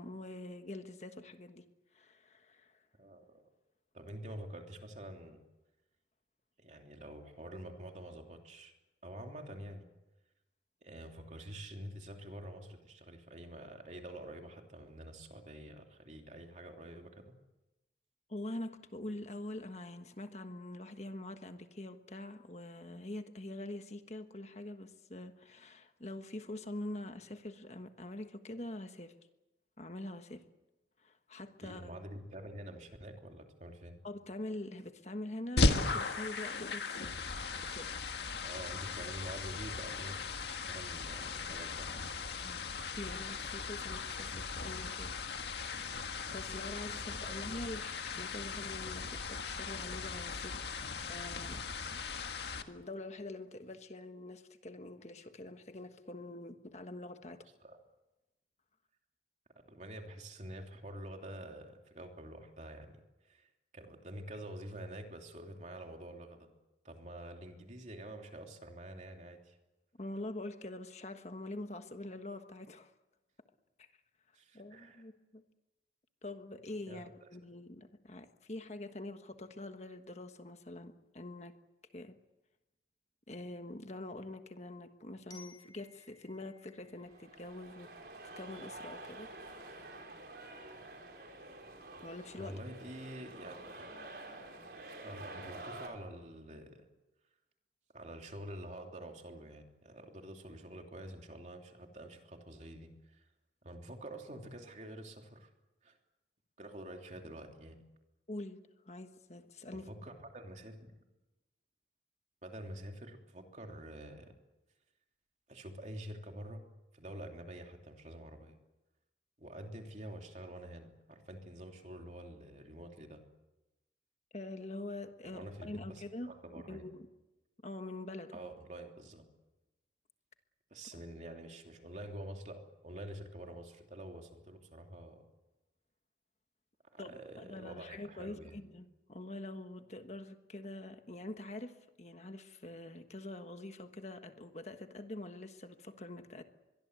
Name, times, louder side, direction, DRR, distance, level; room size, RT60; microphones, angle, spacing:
voice 1, 0.0-2.8 18.3-29.1 29.8-30.4 31.0-32.0 34.0-37.2 37.6-37.9 42.3-42.6 43.0-45.1 46.3-50.6 51.1-52.1 52.7-57.4 70.0-72.9 73.8-73.9 74.5-75.4 76.2-81.5 81.9-82.2 83.3-87.9 88.4-89.3 89.7-89.8 92.0-92.6 108.3-108.6 108.8-109.8 124.3-126.3 126.7-127.1 127.6-128.4 130.9-131.0 137.0-146.4, left 1 dB, 40° left, 7 dB, 1.4 m, -45 dB
voice 2, 3.0-3.4 3.9-5.4 6.6-8.7 9.0-9.8 10.8-17.2 31.6-34.0 38.4-42.0 47.3-47.4 57.6-57.8 59.7-66.5 66.8-69.6 74.3-75.0 76.9-77.3 92.4-93.8 95.0-96.9 97.9-103.3 103.6-105.5 105.8-106.0 106.6-107.8 109.7-110.9 112.4-114.3 115.5-116.6 116.9-118.6 119.4-123.2 125.2-126.8 128.3-129.2 130.7-135.3 136.9-138.6, right 1 dB, 40° right, 3 dB, 3.2 m, -47 dB
sound 1, 35.6-52.6, left 3 dB, 70° left, 1.7 m, -37 dB
Glockenspiel, 85.3-88.2, left 3 dB, 25° left, 5.5 m, -60 dB
sound 2, 86.9-95.9, right 2 dB, 60° right, 5.2 m, -49 dB
25.0 x 22.5 x 8.2 m, 1.0 s
head